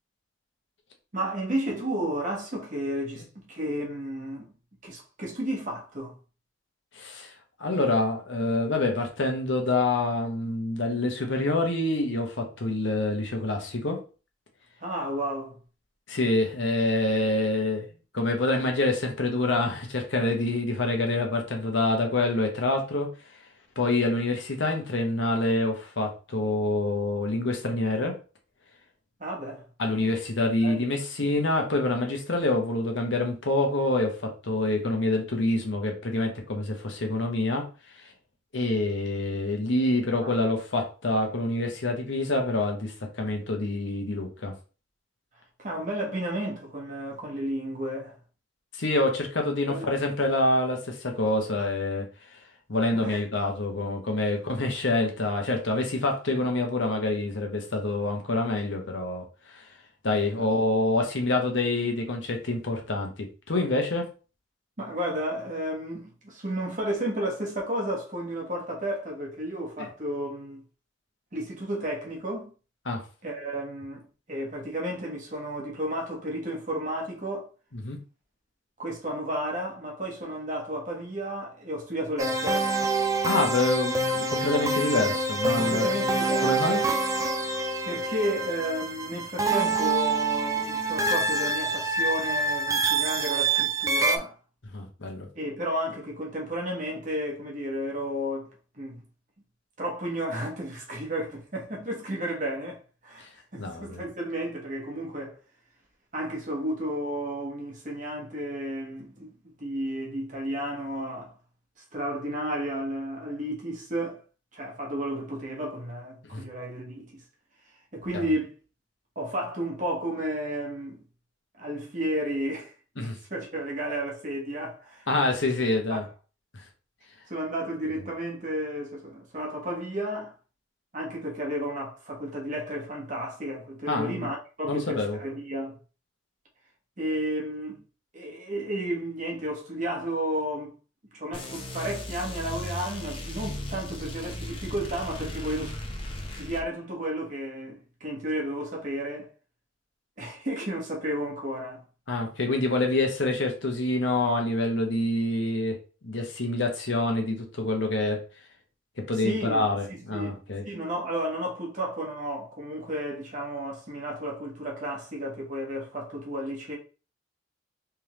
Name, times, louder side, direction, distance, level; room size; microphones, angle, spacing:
voice 1, 1.1-4.5 4.8-6.1 14.8-15.6 29.2-30.1 30.6-30.8 40.2-40.3 45.6-48.2 49.7-49.9 52.9-53.2 60.4-60.5 64.8-70.6 71.3-72.5 73.2-77.5 78.8-82.7 85.5-87.0 87.8-94.4 95.3-98.5 98.8-99.0 99.8-103.3 103.5-105.3 106.1-109.3 109.6-111.3 111.9-114.2 114.5-117.2 117.9-118.5 119.1-121.0 121.5-125.1 125.9-126.0 127.3-130.3 130.9-135.8 137.0-137.8 138.1-140.7 141.1-145.7 146.3-149.3 150.2-151.8 159.2-160.4 160.6-166.8, right 1 dB, 40° right, 1.2 m, -32 dB
voice 2, 6.9-7.3 7.6-14.0 16.1-17.8 18.1-23.1 23.8-28.2 29.8-37.7 38.5-44.5 48.7-52.1 52.7-59.3 59.5-59.6 60.0-64.1 69.8-69.9 72.8-73.0 77.8-78.0 83.2-85.9 86.4-86.8 94.7-95.3 103.5-104.0 116.3-116.4 118.1-118.2 123.0-123.2 125.1-126.0 133.9-134.3 134.6-135.2 152.1-155.8 156.0-158.3 159.0-160.6, left 2 dB, 75° left, 1.0 m, -26 dB
sound 1, 82.2-94.2, right 2 dB, 15° right, 0.4 m, -26 dB
sound 2, 141.3-146.6, left 1 dB, 25° left, 0.7 m, -36 dB
3.5 x 3.4 x 3.0 m
head